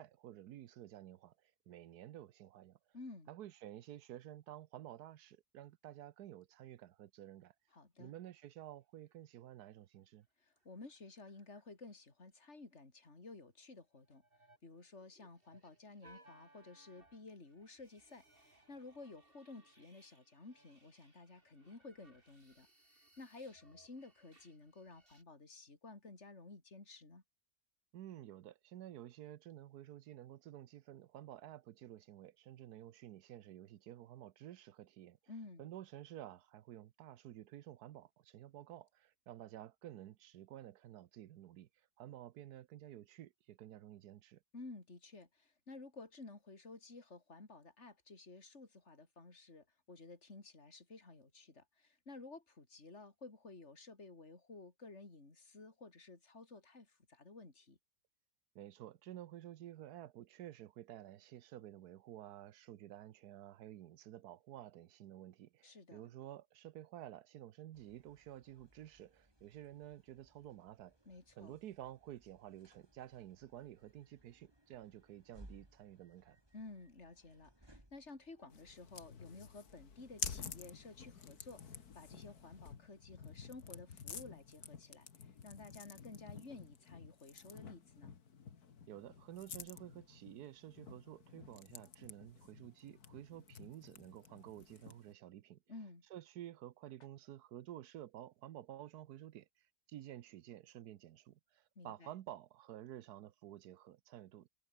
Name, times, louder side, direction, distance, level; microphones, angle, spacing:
voice 1, 0.0-3.0 3.3-10.3 27.9-35.3 35.6-44.4 58.5-71.0 71.3-76.4 88.9-95.6 96.0-104.5, right 12 dB, 85° right, 1.3 m, -52 dB
voice 2, 2.9-3.3 7.7-8.1 10.4-14.2 14.6-27.2 35.3-35.7 44.5-57.8 65.6-66.0 71.1-71.6 76.5-88.1 95.7-96.0 101.8-102.1, left 3 dB, 45° left, 4.1 m, -54 dB
sound 1, 9.1-9.5 9.8-9.9 10.1-12.0 14.0-25.2, right 2 dB, 35° right, 4.8 m, -67 dB
sound 2, 67.7-84.8, right 1 dB, 15° right, 4.6 m, -67 dB
sound 3, 78.5-95.1, left 6 dB, 80° left, 2.2 m, -51 dB
omnidirectional pair, 1.6 m